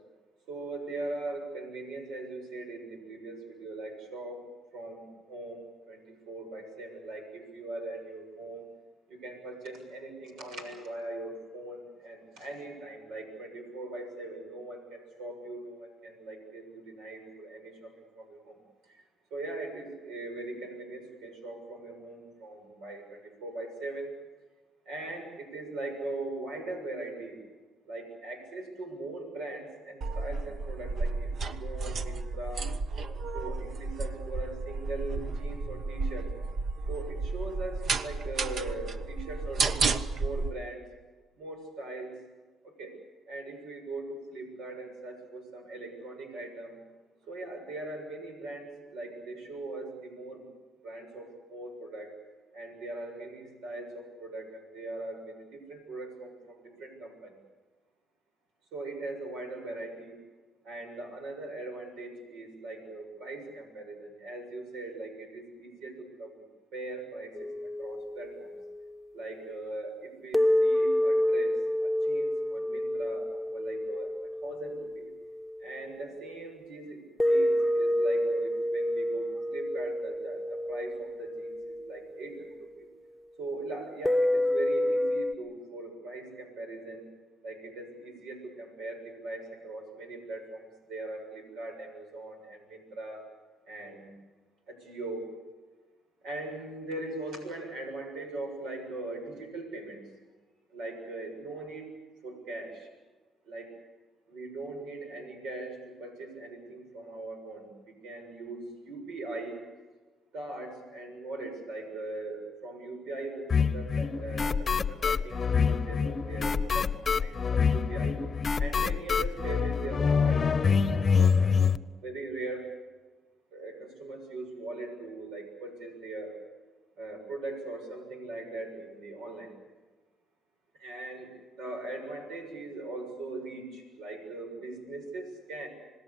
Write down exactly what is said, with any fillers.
So there are convenience, as you said in the previous video, like shop from home twenty-four by seven. Like if you are at your home, you can purchase anything online via your phone and anytime, like twenty-four by seven. No one can stop you. No one can like tell you deny you for any shopping from your home. So yeah, it is a very convenience. You can shop from your home from by twenty-four by seven, and it is like a wider variety, like access to more brands and styles and products. Like if you go on Myntra, so if we search for a single jeans or t-shirt, so it shows us like uh, t-shirts or jeans, more brands, more styles. Okay, and if we go to Flipkart and search for some electronic item, so yeah, there are many brands, like they show us the more brands of more product, and there are many styles of product, and there are many different products from, from different company. So it has a wider variety. And the another advantage is like uh, price comparison. As you said, like it is easier to compare prices across platforms. Like uh, if we see a dress, a jeans on Myntra for like uh, a thousand rupees, and the same jeans jeans is like uh, if when we go to Flipkart, the, the, the price of the jeans is like eight hundred rupees. So la- yeah, it is very easy to for price comparison. Like it is easier to compare the price across many platforms. There are Flipkart, Amazon, and Myntra, and Ajio. And there is also an advantage of like uh, digital payments, like uh, no need for cash. Like we don't need any cash to purchase anything from our phone. We can use U P I cards and wallets. Like uh, from U P I, the seller can uh, customer can make the purchase of their goods online from U P I, and many others payments they are provided. Very rare uh, customers use wallet to like purchase their uh, products or something like that in the online. And the advantage is also reach, like uh, businesses can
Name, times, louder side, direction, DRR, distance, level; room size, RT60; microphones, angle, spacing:
voice 1, 0.5-4.5 4.7-8.7 9.1-18.6 19.3-24.1 24.8-27.4 27.9-32.7 33.3-36.4 36.9-40.9 41.4-42.2 42.6-43.0 43.3-46.8 47.3-50.5 50.8-52.1 52.5-57.4 58.7-60.2 60.6-66.4 66.7-68.5 69.1-75.2 75.6-82.9 83.4-87.1 87.4-93.3 93.6-94.2 94.7-95.3 96.2-100.1 100.7-101.9 102.2-102.9 103.4-103.8 104.3-109.6 110.3-118.2 118.6-122.7 123.5-126.4 127.0-129.5 130.8-135.7, right 2 dB, 80° right, 4 dB, 6.7 m, -40 dB
sound 1, 30.0-40.5, right 3 dB, 50° right, 1.2 m, -32 dB
sound 2, 67.4-68.9 70.3-75.8 77.2-82.6 84.1-85.3, left 1 dB, ahead, 1.1 m, -29 dB
sound 3, 113.5-121.8, left 6 dB, 35° left, 0.9 m, -26 dB
26.5 x 20.0 x 8.2 m, 1.3 s
cardioid pair, 90°, 0 cm